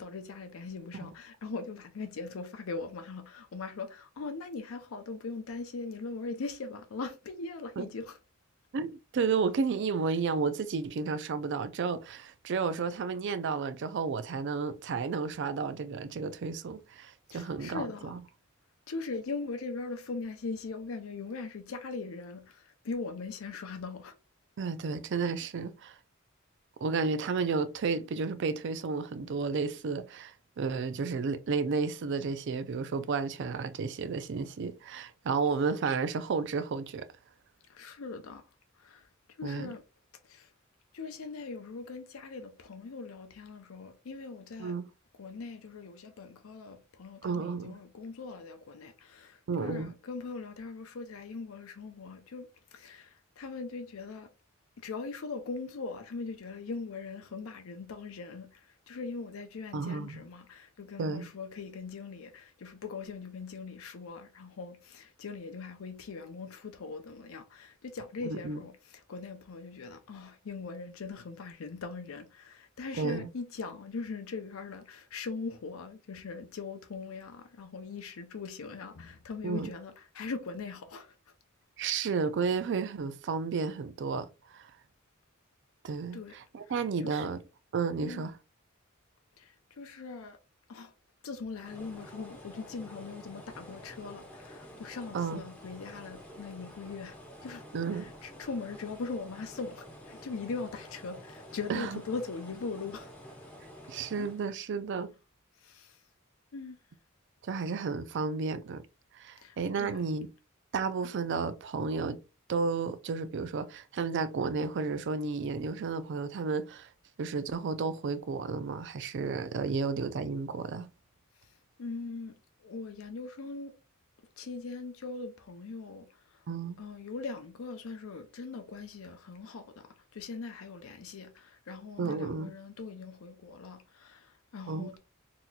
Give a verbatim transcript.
导致家里联系不上，然后我就把那个截图发给我妈了。我妈说：“哦，那你还好，都不用担心，你论文已经写完了，毕业了已经。”对对，我跟你一模一样，我自己平常刷不到，只有只有说他们念到了之后，我才能才能刷到这个这个推送，就很搞笑。就是英国这边的负面信息，我感觉永远是家里人比我们先刷到。对对，真的是，我感觉他们就推不就是被推送了很多类似，呃，就是类类类似的这些，比如说不安全啊这些的信息，然后我们反而是后知后觉。是的。就是，嗯、就是现在有时候跟家里的朋友聊天的时候，因为我在国内，就是有些本科的朋友，他们已经有工作了，在国内，嗯、就是跟朋友聊天的时候说起来英国的生活，就他们就觉得，只要一说到工作，他们就觉得英国人很把人当人。就是因为我在剧院兼职嘛，就跟他们说可以跟经理，就是不高兴就跟经理说，然后经理就还会替员工出头怎么样，就讲这些时候，国内的朋友就觉得啊、哦，英国人真的很把人当人，但是一讲就是这边的生活，就是交通呀，然后衣食住行呀，他们又觉得还是国内好。是，国内会很方便很多。对。对。那你的，嗯，你说。就是哦，自从来了英国之后，我就基本上没有怎么打过车了。我上次回家了那一个月，就是嗯，出门只要不是我妈送，就一定要打车，绝对不多走一步路。是的，是的。嗯，就还是很方便的。哎，那你大部分的朋友都就是比如说他们在国内，或者说你研究生的朋友，他们。就是最后都回国了吗？还是呃也有留在英国的？嗯，我研究生期间交的朋友，嗯、呃、有两个算是真的关系很好的，就现在还有联系。然后那两个人都已经回国了。嗯、然后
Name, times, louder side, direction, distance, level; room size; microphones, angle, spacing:
voice 1, 0.0-8.2 17.3-18.1 18.9-24.1 37.7-38.4 38.8-39.0 39.4-39.8 40.2-40.5 40.9-44.7 45.2-54.3 54.8-81.1 86.1-86.3 86.7-87.2 88.0-88.3 89.4-90.4 90.7-90.9 91.2-97.1 97.4-97.6 97.9-103.1 105.6-106.0 106.5-106.8 109.4-109.9 121.8-122.3 122.6-123.7 124.4-126.1 126.8-135.0, left 4 dB, 80° left, 0.5 m, -40 dB
voice 2, 8.7-18.2 24.6-25.9 26.8-37.1 39.4-39.7 44.6-44.9 47.2-47.8 49.5-49.9 59.7-60.2 61.0-61.3 68.2-68.6 73.0-73.3 79.4-79.7 81.8-84.7 85.8-87.4 87.7-88.4 95.1-95.4 97.7-98.1 101.7-102.0 103.9-105.1 107.4-108.8 109.1-110.3 110.7-112.2 112.5-116.9 117.2-120.9 126.5-126.8 132.0-132.5 134.7-134.9, right 5 dB, 60° right, 0.4 m, -32 dB
sound 1, 91.5-104.5, equal, 5° left, 1.0 m, -49 dB
4.0 x 2.8 x 2.3 m
head